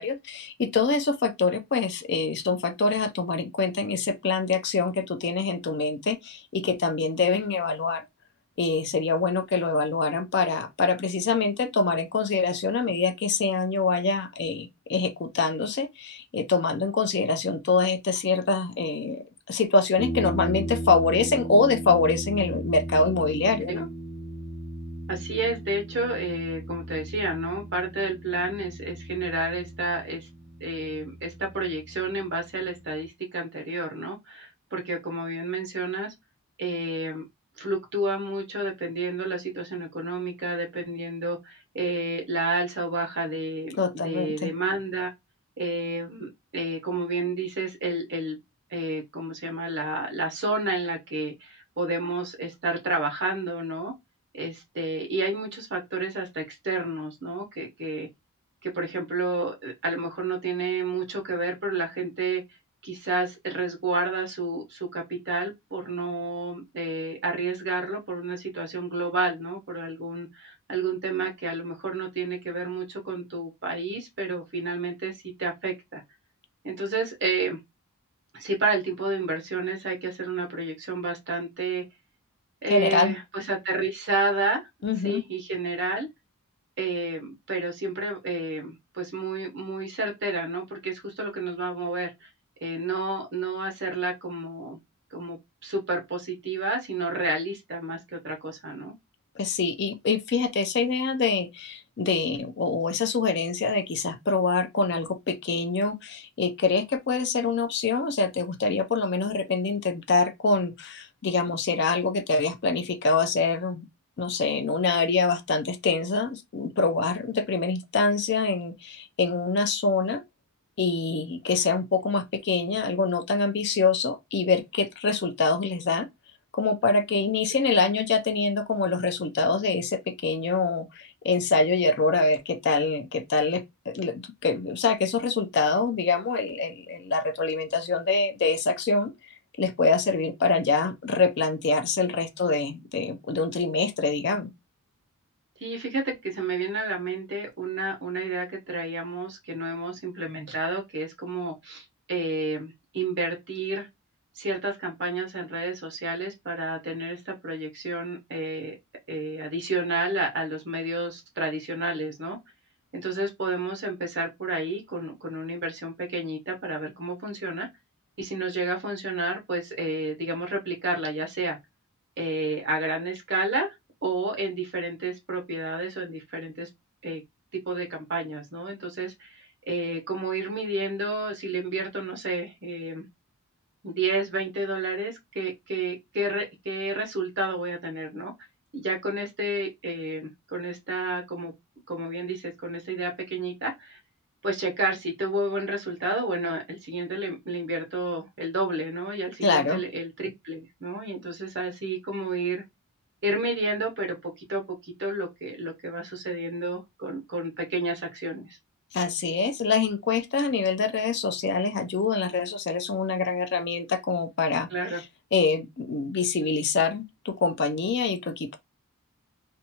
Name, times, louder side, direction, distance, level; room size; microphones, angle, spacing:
voice 1, 0.0-8.1 8.6-19.2 19.5-23.9 43.8-44.5 82.7-83.1 84.8-85.2 99.4-113.8 114.2-120.2 120.8-126.1 126.5-139.1 139.6-144.5 199.4-199.8 208.9-214.7 215.3-218.6, left 4 dB, 50° left, 0.4 m, -25 dB
sound 1, 20.0-33.1, right 1 dB, 5° right, 0.7 m, -37 dB
voice 2, 25.1-30.3 30.6-36.1 36.6-37.2 37.6-43.8 44.0-45.1 45.6-48.4 48.7-53.9 54.3-58.1 58.6-62.4 62.8-76.0 76.6-77.6 78.3-81.8 82.6-84.7 85.0-86.1 86.8-92.3 92.6-94.8 95.1-98.9 127.5-127.6 145.6-153.9 154.4-158.7 159.1-162.4 162.9-167.7 168.2-171.6 172.2-173.7 174.0-176.7 177.0-177.2 177.5-183.0 183.8-188.3 188.7-191.5 191.9-194.0 194.4-202.6 203.2-208.6 214.7-215.0, right 2 dB, 50° right, 0.9 m, -30 dB
2.6 x 2.2 x 2.7 m
head